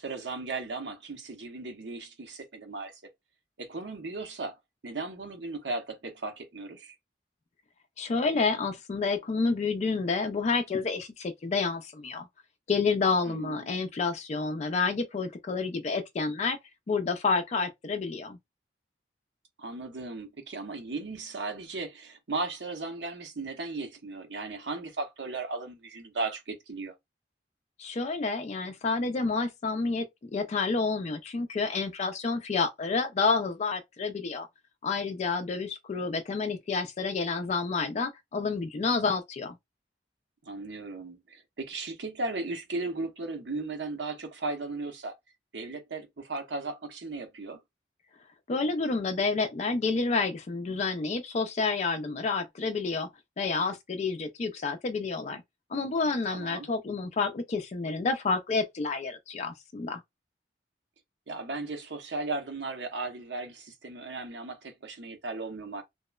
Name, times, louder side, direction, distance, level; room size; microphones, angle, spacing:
voice 1, 0.0-2.9 3.6-4.6 4.8-6.9 13.3-13.7 19.6-26.9 40.4-45.1 45.5-47.6 56.3-56.7 61.3-65.8, right 3 dB, 85° right, 0.8 m, -36 dB
voice 2, 8.0-12.3 12.7-16.6 16.9-18.4 27.8-30.1 30.3-34.5 34.8-39.6 48.5-53.1 53.4-55.4 55.7-60.0, left 4 dB, 40° left, 0.4 m, -29 dB
2.9 x 2.0 x 2.3 m
head